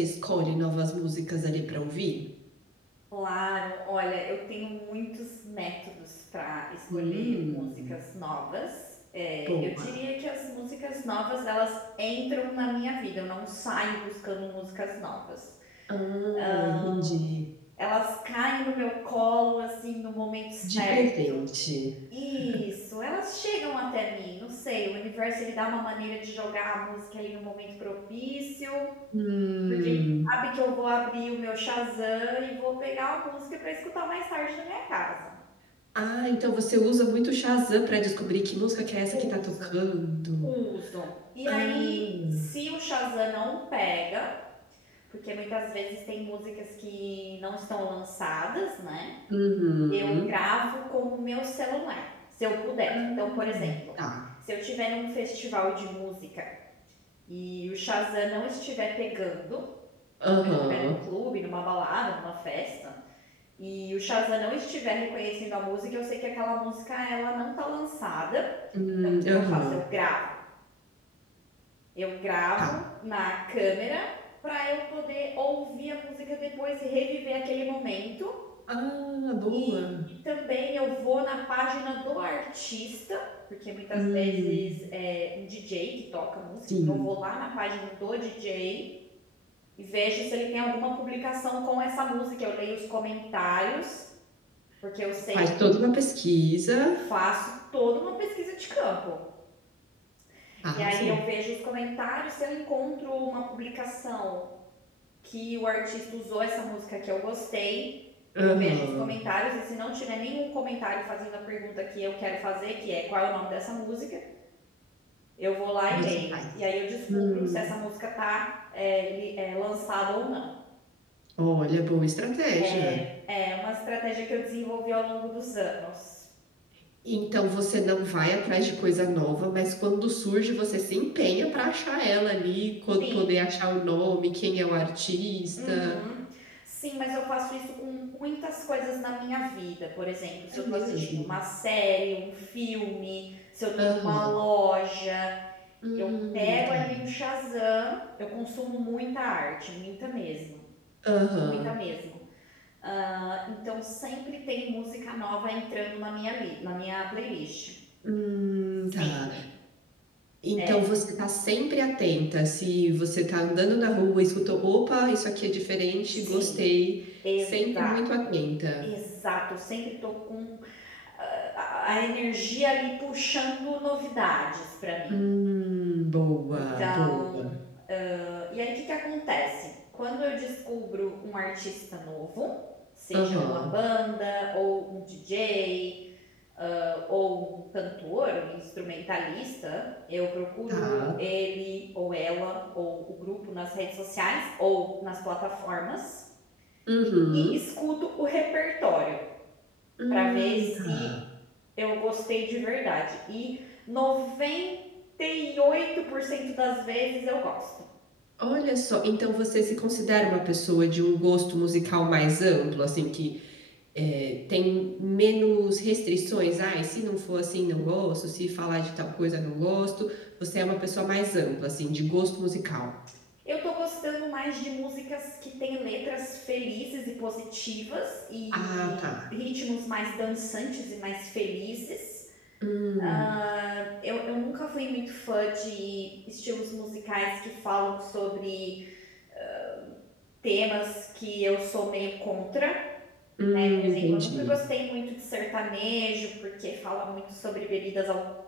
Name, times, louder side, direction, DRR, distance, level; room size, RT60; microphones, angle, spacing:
voice 1, 0.0-2.3 6.9-8.0 9.5-10.0 15.9-17.5 20.6-21.9 22.3-22.4 29.1-30.3 35.9-39.4 39.7-40.5 41.5-42.5 49.3-50.3 52.9-54.2 60.2-60.9 68.7-69.8 72.6-72.7 78.7-80.0 83.9-84.7 86.7-87.1 95.3-97.1 100.6-101.2 108.3-109.1 115.9-116.0 116.3-116.5 117.1-117.7 121.4-123.0 127.0-136.0 140.5-141.3 143.8-144.3 145.8-147.0 151.0-151.7 158.0-159.4 160.4-167.2 167.5-168.9 175.1-177.5 183.1-183.7 190.7-191.1 196.9-197.6 200.0-201.2 208.4-213.7 213.9-222.9 228.5-229.3 232.6-233.3 243.4-244.5, right 1 dB, 70° right, 2 dB, 1.9 m, -27 dB
voice 2, 3.1-8.8 9.1-15.9 16.3-17.1 17.8-21.4 22.1-28.9 29.7-30.0 30.2-35.4 39.1-39.7 40.4-42.0 42.4-44.3 45.1-49.1 49.9-52.1 52.4-53.9 54.5-56.5 57.3-59.6 60.7-62.9 63.6-68.5 69.0-70.2 72.0-74.1 74.4-78.3 79.5-79.8 80.2-83.2 83.6-86.6 86.9-88.8 89.8-94.0 94.8-95.4 97.1-99.2 100.3-104.5 105.2-107.9 108.4-114.2 115.4-120.5 122.6-126.2 133.0-133.4 135.6-145.3 146.0-150.7 151.4-157.7 159.0-159.4 160.6-160.8 166.2-166.6 167.2-168.0 168.8-175.2 176.5-177.6 177.9-182.5 183.0-185.9 186.5-196.2 197.3-199.2 200.1-201.1 201.8-204.8 205.2-207.9 223.5-232.0 233.0-239.9 240.4-242.8 243.5-246.3 246.6-248.2, left 1 dB, 15° left, -7 dB, 2.2 m, -32 dB
17.0 x 6.3 x 3.2 m, 0.90 s
head